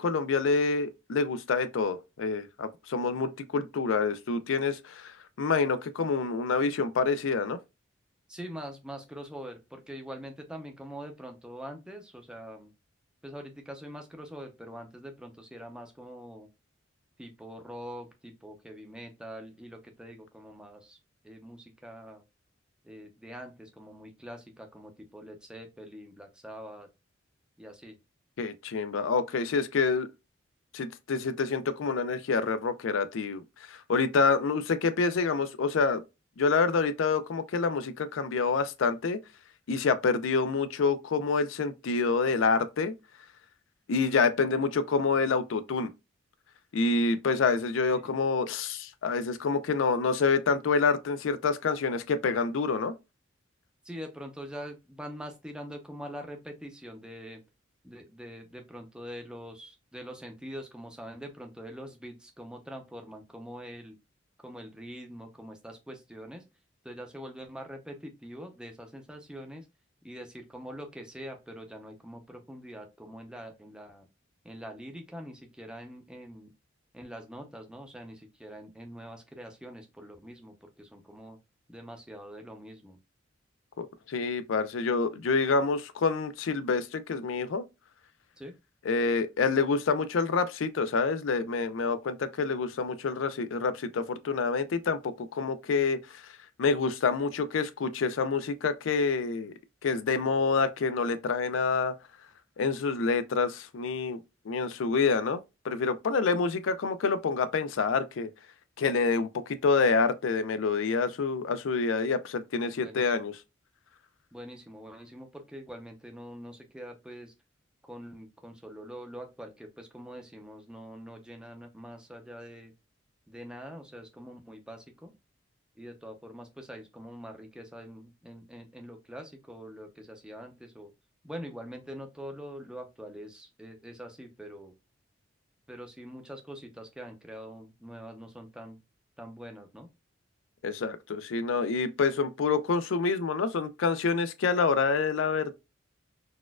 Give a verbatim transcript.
Colombia le, le gusta de todo. Eh, a- somos multiculturales. Tú tienes, me imagino que como un- una visión parecida, ¿no? Sí, más, más crossover, porque igualmente también como de pronto antes, o sea, pues ahorita soy más crossover, pero antes de pronto sí era más como tipo rock, tipo heavy metal, y lo que te digo, como más eh, música eh, de antes, como muy clásica, como tipo Led Zeppelin, Black Sabbath, y así. Qué chimba. Ok, sí, es que sí te, sí te siento como una energía re rockera, tío. Ahorita, no sé qué piensa, digamos, o sea, yo la verdad ahorita veo como que la música ha cambiado bastante y se ha perdido mucho como el sentido del arte y ya depende mucho como del autotune. Y pues a veces yo veo Sí. como, a veces como que no, no se ve tanto el arte en ciertas canciones que pegan duro, ¿no? Sí, de pronto ya van más tirando como a la repetición de, de, de, de pronto de los, de los sentidos, como saben de pronto de los beats, cómo transforman como el, como el ritmo, como estas cuestiones. Entonces ya se vuelve más repetitivo de esas sensaciones y decir como lo que sea, pero ya no hay como profundidad como en la, en la, en la lírica, ni siquiera en, en, en las notas, ¿no? O sea, ni siquiera en, en nuevas creaciones por lo mismo, porque son como demasiado de lo mismo. Co- Sí, parce, yo, yo digamos con Silvestre, que es mi hijo. ¿Sí? Eh, a él le gusta mucho el rapcito, ¿sabes? Le, me, me he dado cuenta que le gusta mucho el, raci- el rapcito afortunadamente y tampoco como que me gusta mucho que escuche esa música que, que es de moda, que no le trae nada en sus letras ni, ni en su vida, ¿no? Prefiero ponerle música como que lo ponga a pensar, que, que le dé un poquito de arte, de melodía a su, a su día a día, pues él tiene siete Buenísimo, años. buenísimo, buenísimo, porque igualmente no, no se queda pues con, con solo lo, lo actual que pues como decimos no, no llena na- más allá de, de nada, o sea, es como muy básico y de todas formas pues hay como más riqueza en, en, en, en lo clásico, lo que se hacía antes o bueno, igualmente no todo lo, lo actual es, es, es así, pero, pero sí muchas cositas que han creado nuevas no son tan, tan buenas, ¿no? Exacto, sí, no, y pues son puro consumismo, ¿no? Son canciones que a la hora de la verdad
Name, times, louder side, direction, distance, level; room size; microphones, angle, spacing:
voice 1, 0.0-7.6 28.4-30.1 30.7-33.4 33.7-36.0 36.4-39.2 39.7-42.9 43.9-45.9 46.7-52.9 83.8-87.6 88.8-96.2 96.6-99.5 99.8-101.9 102.6-104.2 104.5-108.3 108.8-113.3 140.6-145.5, left 4 dB, 80° left, 0.4 m, -27 dB
voice 2, 8.3-12.7 13.2-16.5 17.2-21.0 21.2-22.2 22.8-26.9 27.6-27.9 47.9-48.0 53.8-57.4 57.8-64.0 64.4-66.4 66.8-69.7 70.0-74.1 74.4-76.5 76.9-81.4 81.7-83.0 88.4-88.5 112.8-113.3 114.3-117.3 117.9-122.7 123.3-125.1 125.8-130.9 131.2-134.7 135.7-138.8 139.2-139.9, equal, 5° right, 0.5 m, -44 dB
4.1 x 2.4 x 2.2 m
head